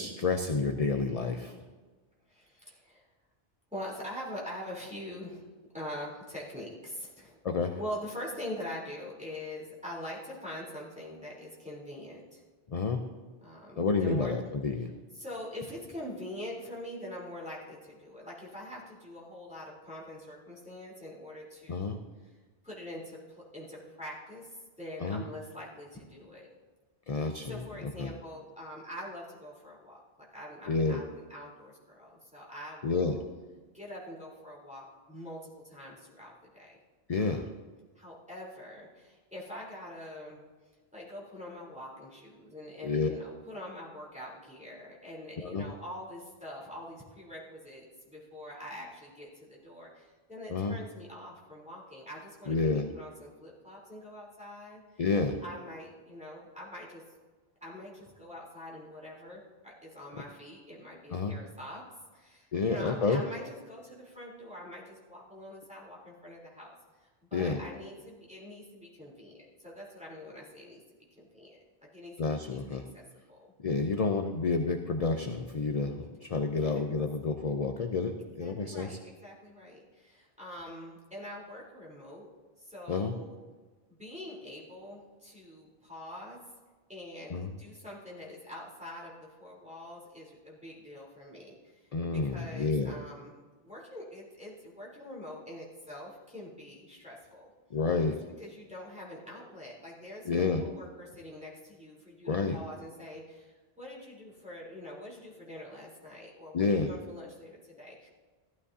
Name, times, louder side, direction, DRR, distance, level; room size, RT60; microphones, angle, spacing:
voice 1, 0.0-1.6 7.4-7.8 12.7-13.0 13.8-14.9 21.7-22.0 25.0-25.2 27.1-27.6 28.0-28.1 30.7-31.0 32.8-33.2 37.1-37.5 42.8-43.1 45.4-45.6 50.5-50.8 52.5-52.9 55.0-55.4 61.1-61.4 62.5-63.2 67.3-67.6 72.2-72.8 73.6-79.0 82.9-83.1 87.3-87.5 91.9-93.0 97.7-98.2 100.3-100.6 102.3-102.6 106.5-106.9, left 4 dB, 40° left, 5 dB, 0.6 m, -29 dB
voice 2, 2.3-3.1 3.7-7.4 7.7-12.4 13.4-14.3 15.2-22.3 22.6-24.5 24.8-26.5 27.1-33.2 33.7-36.7 37.1-37.6 38.0-40.4 40.9-55.0 55.4-57.0 57.6-61.8 62.1-66.7 67.0-70.8 71.2-73.5 76.6-76.8 78.4-82.3 82.6-83.4 84.0-86.4 86.9-97.5 98.4-108.1, left 1 dB, 5° right, -6 dB, 3.6 m, -44 dB
15.5 x 12.5 x 2.8 m, 1.3 s
omnidirectional pair, 1.0 m